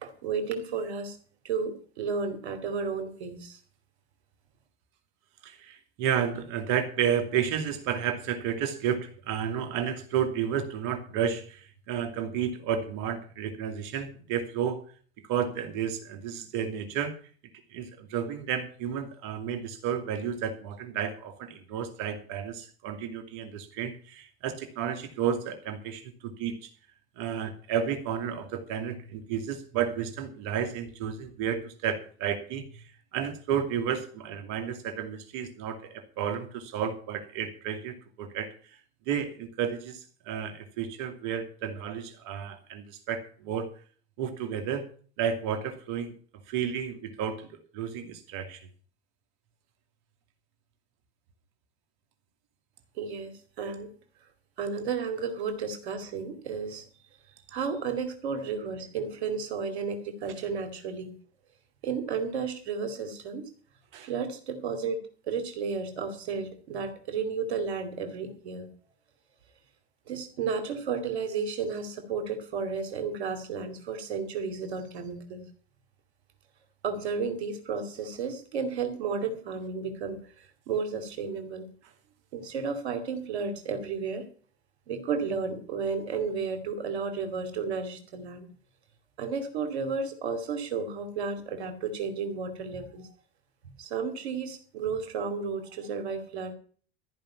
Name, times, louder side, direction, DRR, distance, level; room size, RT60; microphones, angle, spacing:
voice 1, 0.0-1.2 1.4-3.6 53.0-53.9 54.6-56.9 57.5-61.2 61.8-63.5 64.0-68.7 70.1-75.5 76.8-81.7 82.3-84.3 84.9-88.5 89.2-93.1 93.8-96.5, right 5 dB, 90° right, 7 dB, 2.7 m, -33 dB
voice 2, 5.4-14.8 15.3-17.1 17.7-26.7 27.2-32.8 33.1-38.5 39.1-43.7 44.2-44.8 45.2-46.1 46.5-47.5 47.7-48.7 63.9-64.1, right 8 dB, 65° right, 6 dB, 2.7 m, -32 dB
14.0 x 5.5 x 9.7 m, 0.43 s
hypercardioid pair, 85°, 32 cm